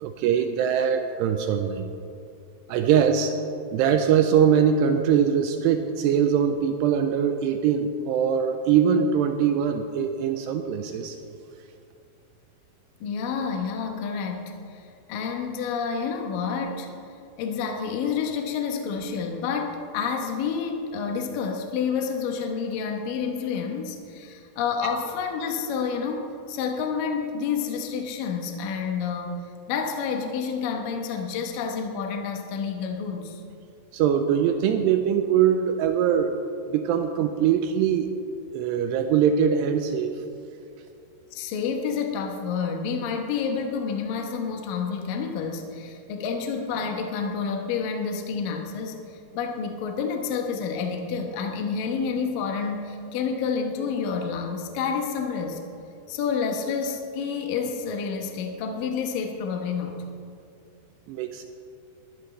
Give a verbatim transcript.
Okay, that concerns me. I guess that's why so many countries restrict sales on people under eighteen or even twenty-one in, in some places. Yeah, yeah, correct. And uh, you know what? Exactly, age restriction is crucial. But as we uh, discussed, flavors in social media and peer influence uh, often this uh, you know circumvent these restrictions, and uh, that's why education campaigns are just as important as the legal rules. So, do you think vaping could ever become completely uh, regulated and safe? Safe is a tough word. We might be able to minimize the most harmful chemicals, like ensure quality control or prevent the teen access. But nicotine itself is addictive, and inhaling any foreign chemical into your lungs carries some risk. So, less risky is realistic, completely safe, probably not. Makes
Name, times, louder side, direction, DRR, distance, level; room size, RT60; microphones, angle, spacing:
voice 1, 0.0-1.9 2.7-3.3 3.7-11.2 33.9-36.3 36.7-38.1 38.5-40.1 61.1-61.5, right 8 dB, 85° right, 6 dB, 2.7 m, -22 dB
voice 2, 13.0-16.9 17.4-29.3 29.7-33.4 41.3-55.6 56.1-60.0, left 6 dB, 65° left, 3 dB, 2.4 m, -29 dB
21.5 x 13.5 x 3.3 m, 2.5 s
omnidirectional pair, 5.0 m